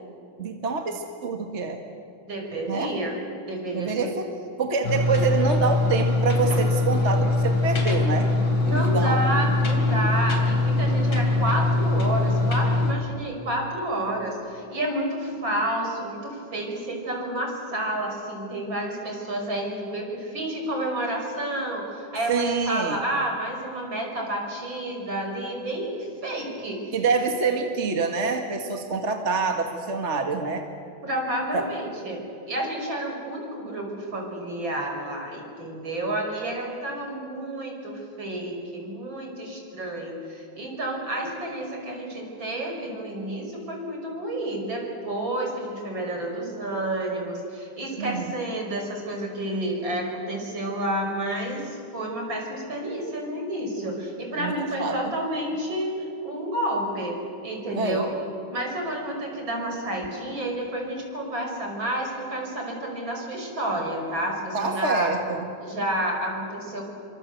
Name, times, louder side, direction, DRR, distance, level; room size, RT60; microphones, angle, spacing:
voice 1, 0.4-1.8 2.7-2.9 3.7-4.3 4.6-8.3 8.7-9.2 22.3-23.0 26.9-30.6 31.5-31.7 48.0-48.2 54.4-54.9 57.8-58.1 64.5-65.5, right 4 dB, 35° right, 4 dB, 2.0 m, -26 dB
voice 2, 2.3-3.1 3.5-4.1 8.6-27.0 31.0-58.1 58.5-65.1 65.6-66.9, right 1 dB, 70° right, 1 dB, 6.4 m, -30 dB
sound 1, 4.8-12.9, left 2 dB, 75° left, 3.6 m, -22 dB
27.5 x 25.0 x 8.1 m, 2.8 s
omnidirectional pair, 2.2 m